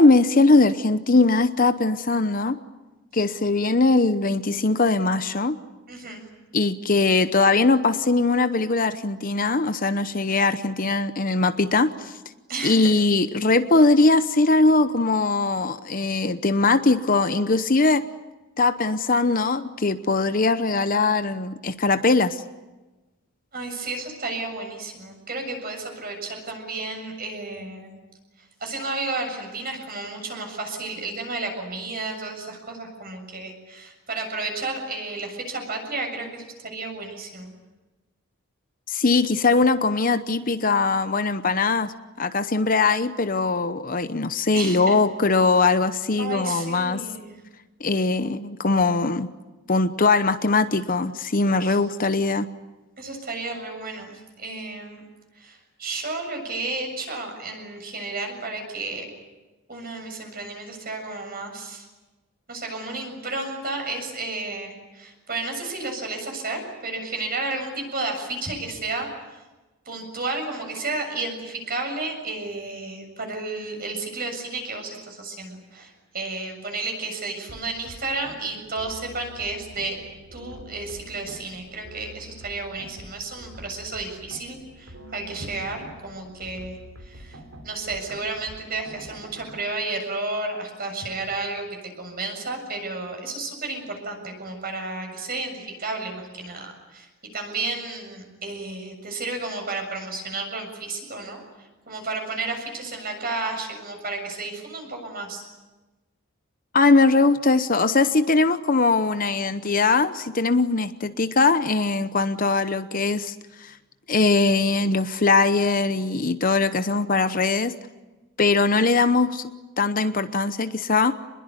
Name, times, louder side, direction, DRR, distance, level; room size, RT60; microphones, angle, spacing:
voice 1, 0.0-2.6 3.1-5.6 6.5-12.1 12.6-18.0 18.6-22.4 38.9-41.9 42.2-47.0 47.8-49.3 49.7-52.5 106.7-113.3 114.1-117.7 118.4-121.2, left 3 dB, 40° left, 11 dB, 0.8 m, -21 dB
voice 2, 5.9-6.2 12.5-12.9 23.5-27.9 28.6-37.5 44.5-45.0 46.2-47.3 51.6-51.8 53.0-55.0 55.4-59.1 59.7-61.9 62.5-69.1 69.9-80.0 80.3-105.4, right 3 dB, 40° right, 4 dB, 7.2 m, -32 dB
sound 1, 77.5-89.6, right 1 dB, 60° right, 3.9 m, -45 dB
26.5 x 21.5 x 9.7 m, 1.2 s
head